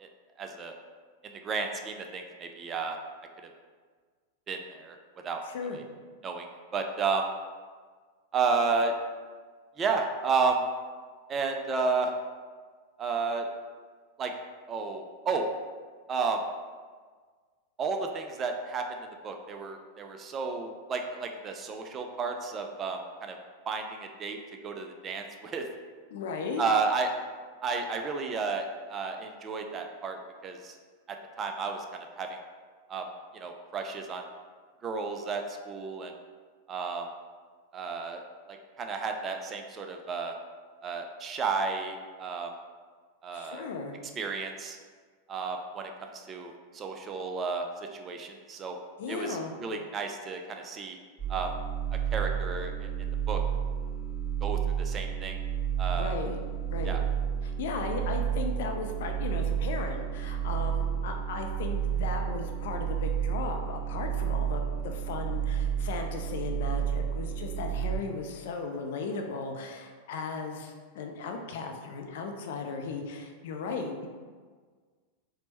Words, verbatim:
it, as a in the grand scheme of things, maybe, uh, I could have been there without really Sure. knowing, but, um, uh, yeah, um, and, uh, uh, like, oh oh, um all the things that happened in the book, they were they were so like like the social parts of um, kind of finding a date to go to the dance with. Right. Uh, I I I really uh, uh, enjoyed that part because at the time I was kind of having um, you know crushes on girls at school and um, uh, like kind of had that same sort of uh, uh, shy um, uh, Sure. experience um, when it comes to social uh, situations. So it was Yeah. really nice to kind of see um, a character in, in the book go through the same thing. Uh, Right, right. yeah, Yeah, I, I think that was part, you know, as a parent, um, I, I think that was part of the big draw, apart from all the, the fun fantasy and magic, was just that Harry was so relatable as an outcast or an outsider. He, you're right,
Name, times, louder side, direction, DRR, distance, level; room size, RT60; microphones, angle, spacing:
voice 1, 0.4-0.7 1.2-3.0 4.5-5.0 5.2-5.4 6.2-6.5 6.7-7.3 8.3-8.9 9.8-10.6 11.3-12.1 13.0-13.5 14.2-14.3 14.7-15.5 16.1-16.4 17.8-18.8 19.2-23.4 23.7-24.4 24.6-25.7 26.6-27.1 27.6-30.2 30.4-30.7 31.4-32.4 32.9-33.1 33.3-34.2 34.8-36.1 36.7-37.0 37.7-38.2 38.5-40.3 40.8-42.5 43.2-43.7 44.2-44.8 45.3-47.7 47.9-48.8 49.1-51.0 51.3-51.5 52.1-52.9 53.3-53.4 54.4-55.4 55.8-56.1 56.9-57.0, right 4 dB, 25° right, 4 dB, 0.3 m, -32 dB
voice 2, 5.4-5.8 26.1-26.6 43.3-43.9 49.0-49.5 55.9-56.4 56.7-57.0 57.4-74.1, left 4 dB, 55° left, 3 dB, 0.4 m, -36 dB
Huge Laser, 51.2-68.0, right 8 dB, 10° left, 1.4 m, -31 dB
4.2 x 2.1 x 3.0 m, 1.6 s
figure-of-eight pair, 90°, 0 cm